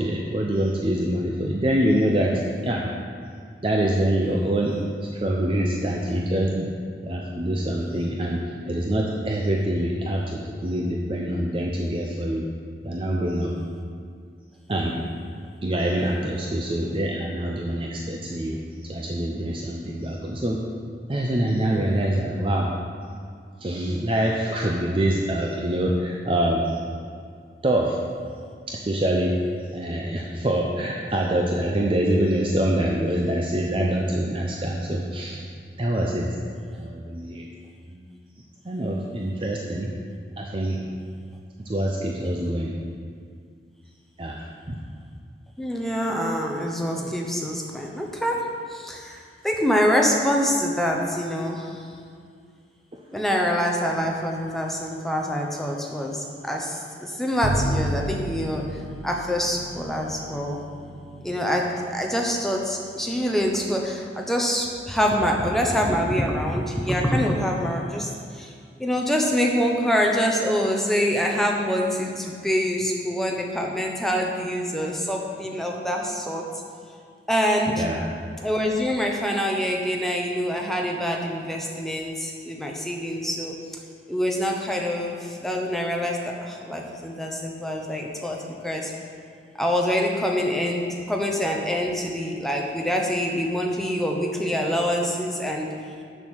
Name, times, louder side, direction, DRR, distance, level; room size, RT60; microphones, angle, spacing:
voice 1, 0.0-2.3 2.6-2.8 3.6-4.7 5.2-6.7 7.0-12.5 12.8-13.5 14.7-15.0 15.6-20.6 21.1-22.7 23.6-26.8 27.6-28.0 28.7-29.3 29.7-35.5 35.8-36.3 36.7-37.5 37.9-38.1 38.6-39.9 40.4-40.8 41.7-42.7 44.2-44.8 77.8-78.1, right 1 dB, 30° right, -1 dB, 0.6 m, -25 dB
voice 2, 45.6-51.9 53.1-60.6 61.2-68.5 68.8-76.4 77.3-77.8 78.4-83.5 84.1-88.9 89.6-95.7, equal, ahead, -1 dB, 0.8 m, -25 dB
Bowed string instrument, 57.4-63.9, right 1 dB, 90° right, 1.0 m, -33 dB
7.0 x 6.4 x 6.3 m, 2.2 s
head